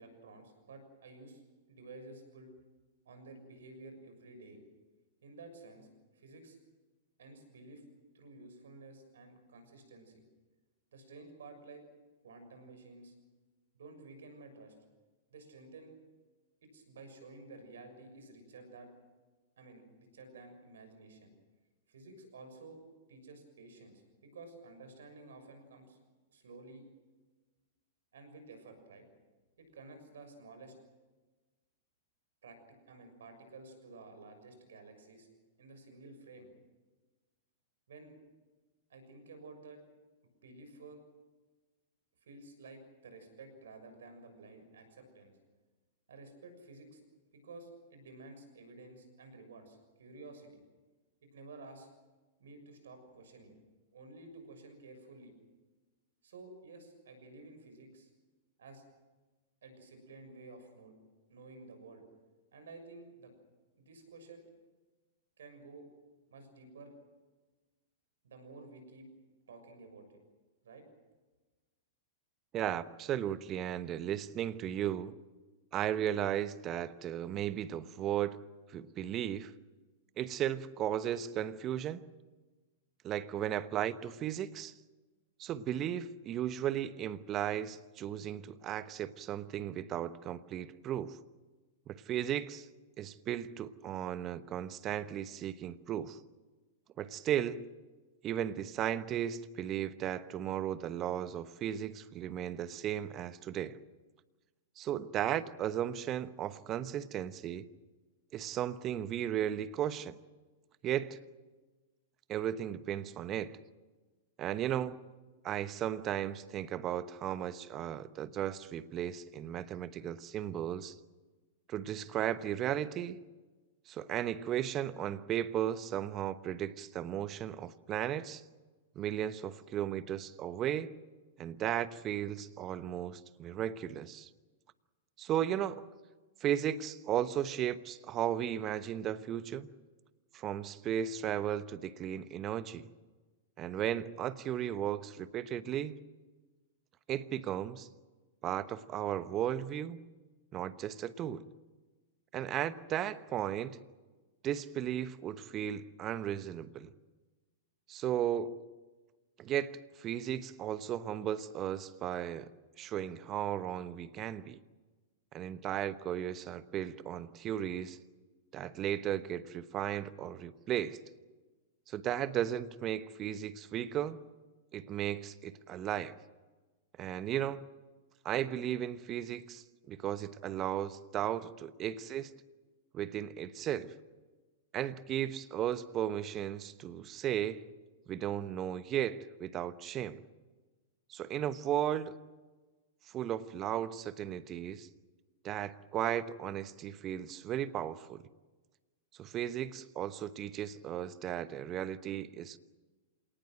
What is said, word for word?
electrons, but I use devices built on their behavior every day. In that sense, physics ends belief through usefulness and consistency. The strange part, like quantum machines, don't weaken my trust. They strengthen it by showing the reality is richer than I mean richer than imagination. Physics also teaches patience because understanding often comes slowly and with effort, right? It connects the smallest practic- I mean particles to the largest galaxies in the single frame. When I think about that, belief work feels like the respect rather than the blind acceptance. I respect physics because it demands evidence and rewards curiosity. It never asks me to stop questioning, only to question carefully. So, yes, I believe in physics as a disciplined way of know- knowing the world. And I think the, this question can go much deeper the more we keep talking about it, right? Yeah, absolutely. And uh, listening to you, I realized that uh, maybe the word b- belief itself causes confusion, like when applied to physics. So, belief usually implies choosing to accept something without complete proof. But physics is built to, on uh, constantly seeking proof. But still, even the scientists believe that tomorrow the laws of physics will remain the same as today. So, that assumption of consistency is something we rarely question. Yet, everything depends on it. And you know, I sometimes think about how much uh, the trust we place in mathematical symbols to describe the reality. So, an equation on paper somehow predicts the motion of planets millions of kilometers away, and that feels almost miraculous. So, you know, physics also shapes how we imagine the future, from space travel to the clean energy. And when a theory works repeatedly, it becomes part of our worldview, not just a tool. And at that point, disbelief would feel unreasonable. So, yet physics also humbles us by showing how wrong we can be. And entire careers are built on theories that later get refined or replaced. So, that doesn't make physics weaker, it makes it alive. And you know, I believe in physics because it allows doubt to exist within itself, and it gives us permissions to say we don't know yet without shame. So, in a world full of loud certainties, that quiet honesty feels very powerful. So, physics also teaches us that uh, reality is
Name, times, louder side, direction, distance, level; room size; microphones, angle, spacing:
voice 1, 0.0-1.4 1.7-2.5 3.0-4.6 5.2-5.9 6.1-6.6 7.2-7.8 8.1-10.2 10.9-11.8 12.2-13.1 13.7-14.7 15.3-15.9 16.6-18.9 19.6-21.3 21.9-22.8 23.1-26.0 26.3-26.9 28.1-29.0 29.6-30.7 32.4-35.3 35.6-36.5 37.9-38.2 38.9-39.8 40.4-41.0 42.2-45.4 46.1-47.0 47.3-50.5 51.3-51.9 52.4-53.6 53.9-55.3 56.2-58.1 58.6-58.8 59.6-60.9 61.3-62.1 62.5-63.3 63.8-64.4 65.4-65.9 66.3-66.9 68.2-69.1 69.5-70.0 70.6-70.8, right 3 dB, 75° right, 6.6 m, -52 dB
voice 2, 72.5-75.2 75.7-78.4 78.7-79.5 80.2-82.0 83.0-84.7 85.4-91.2 91.9-92.7 93.0-96.2 97.0-97.7 98.2-103.8 104.8-107.7 108.3-110.2 110.8-111.2 112.3-113.6 114.4-115.0 115.4-120.9 121.7-123.2 123.9-128.4 129.0-130.9 131.4-134.3 135.2-135.8 136.4-139.7 140.3-142.9 143.6-146.0 147.1-147.9 148.4-150.1 150.5-151.5 152.3-153.8 154.4-156.9 157.9-158.6 159.4-162.5 162.8-164.6 165.3-168.0 168.5-171.0 171.9-174.2 174.7-176.2 177.0-177.6 178.2-182.3 182.9-183.9 184.7-187.7 188.1-190.2 191.1-192.2 193.1-194.9 195.4-198.2 199.2-202.6, right 10 dB, 35° right, 1.1 m, -35 dB
27.0 x 19.0 x 7.8 m
hypercardioid pair, 110°, 0 cm